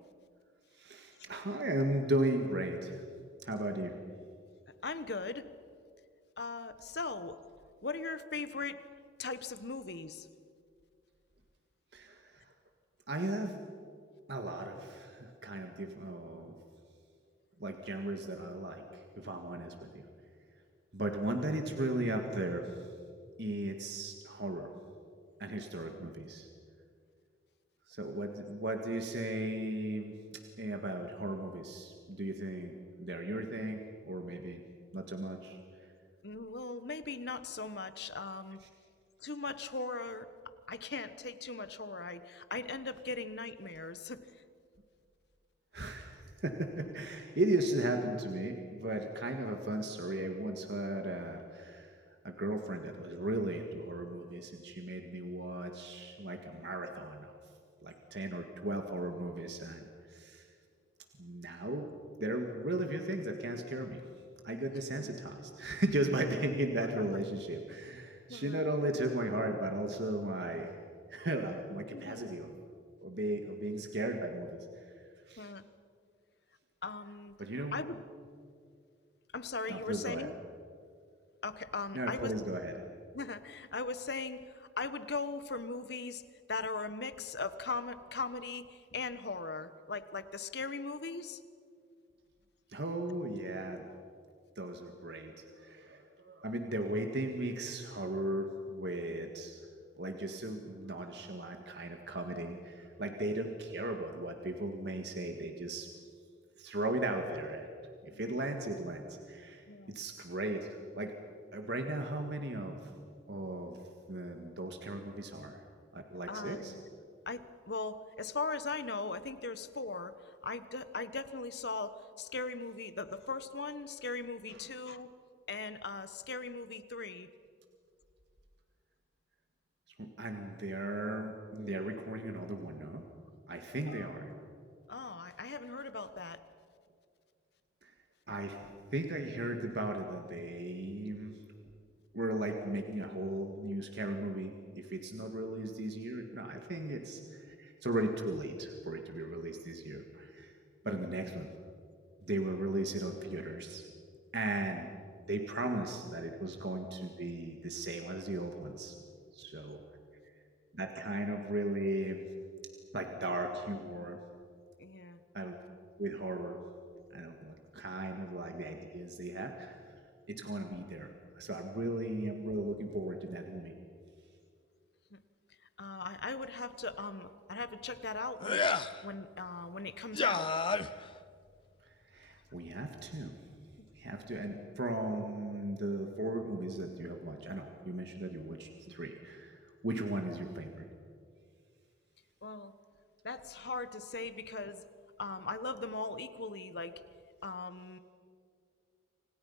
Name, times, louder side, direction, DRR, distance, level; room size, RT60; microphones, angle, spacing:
voice 1, 0.7-3.0 3.4-4.0 11.9-12.4 13.1-13.6 14.3-16.5 17.6-20.1 20.9-22.9 23.4-24.7 25.4-26.5 27.9-34.6 34.9-35.6 45.7-52.0 52.2-57.4 57.8-60.5 61.2-61.9 62.2-64.0 64.4-70.8 71.1-72.6 73.0-74.9 75.3-75.5 77.4-77.8 79.7-80.3 81.9-82.7 92.7-93.9 94.6-99.6 100.0-105.9 106.6-107.7 108.0-111.1 111.5-112.9 113.3-113.8 114.1-115.6 115.9-116.7 124.5-124.6 130.0-133.1 133.5-134.3 137.8-137.9 138.3-141.4 142.1-150.6 150.9-151.5 152.2-153.9 154.3-154.9 155.3-158.9 159.3-159.8 160.7-162.3 162.9-164.2 165.3-165.6 166.0-166.6 167.1-169.8 170.3-173.7 182.1-183.3 183.9-190.9, right 1 dB, 65° right, 4 dB, 1.8 m, -37 dB
voice 2, 4.8-5.5 6.4-7.4 7.8-8.8 9.2-10.3 25.9-26.1 36.2-38.6 39.2-40.3 40.7-44.2 64.9-65.1 66.2-66.5 66.8-67.2 68.3-68.6 71.9-72.3 75.4-75.7 76.8-77.3 77.7-78.0 79.3-80.3 81.4-82.3 83.1-86.2 86.5-91.4 108.1-108.3 109.7-110.1 116.3-116.8 117.3-125.1 125.5-127.3 133.9-134.2 134.9-136.4 150.8-151.1 164.8-165.2 175.1-175.2 175.8-178.7 179.0-180.5 192.4-192.7 193.2-194.8 195.2-196.9 197.4-198.0, left 3 dB, 60° left, 13 dB, 1.2 m, -39 dB
sound 1, 178.4-179.0 180.1-181.1, left 4 dB, 25° left, 0.6 m, -31 dB
28.5 x 26.5 x 5.6 m, 2.2 s
head